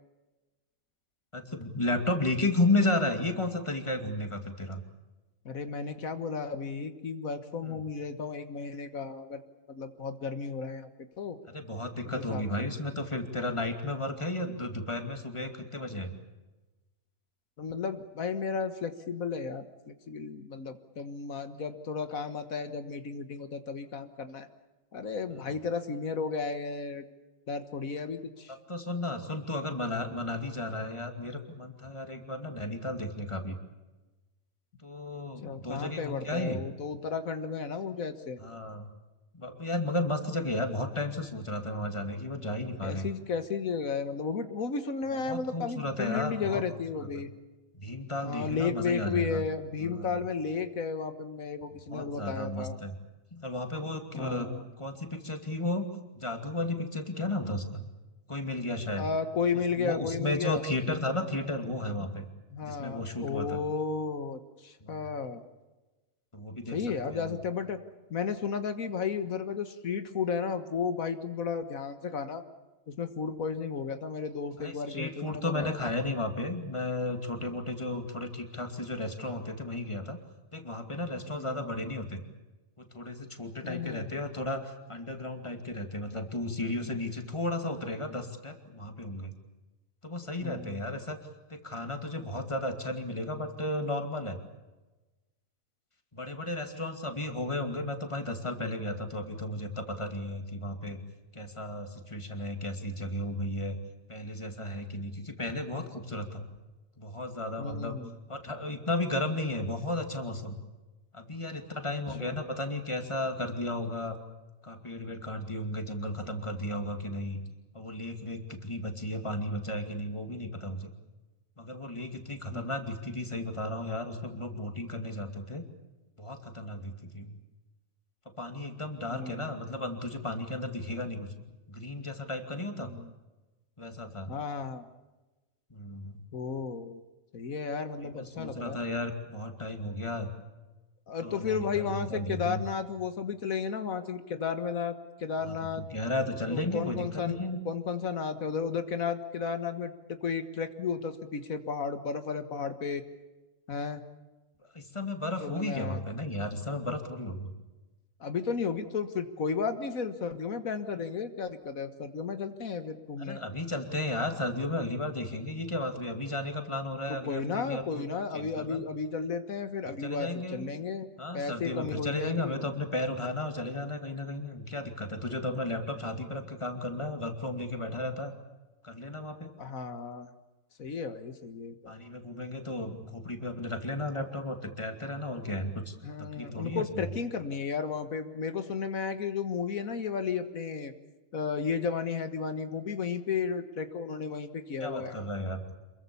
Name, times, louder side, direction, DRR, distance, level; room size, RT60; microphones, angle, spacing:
voice 1, 1.3-4.8 7.6-7.8 11.5-16.1 28.5-33.6 34.8-36.6 38.4-38.9 39.3-43.1 45.1-46.6 47.0-47.3 47.7-49.4 49.8-50.2 51.9-53.0 53.3-54.5 54.8-55.8 56.1-57.9 58.3-59.1 59.5-62.3 62.6-63.6 64.8-65.0 66.3-66.8 67.1-67.4 74.6-80.2 80.5-82.2 82.8-89.3 90.0-91.2 91.5-94.4 96.1-101.0 101.3-103.8 104.1-106.5 107.0-108.0 108.3-110.6 111.1-114.2 114.6-117.4 117.7-120.9 121.6-125.6 126.2-127.4 128.3-131.3 131.7-132.9 133.8-134.3 135.7-136.2 138.0-140.3 141.2-142.6 145.4-147.6 154.7-157.5 163.2-168.0 168.3-168.8 169.8-170.7 171.2-178.3 178.8-179.5 181.9-187.1 194.8-195.7, left 1 dB, 20° left, 5 dB, 2.6 m, -34 dB
voice 2, 5.5-9.4 9.7-10.9 11.2-11.4 12.0-12.7 17.6-24.5 24.9-27.0 27.5-28.5 35.4-38.4 42.8-47.3 48.2-52.8 54.1-54.6 59.0-60.6 62.5-65.4 66.7-67.8 68.1-72.4 72.9-75.9 81.4-81.5 83.6-84.1 90.4-90.8 107.6-108.1 112.2-112.3 122.5-122.6 129.1-129.5 132.8-133.1 134.3-134.8 136.3-137.0 137.3-138.8 141.1-145.8 146.5-147.4 147.7-153.0 153.7-154.0 155.4-156.0 158.2-163.4 167.1-171.1 171.3-172.6 179.6-180.3 180.8-181.9 186.0-190.9 191.3-195.1, left 5 dB, 90° left, 9 dB, 1.9 m, -33 dB
27.0 x 22.5 x 7.0 m, 1.1 s
omnidirectional pair, 1.4 m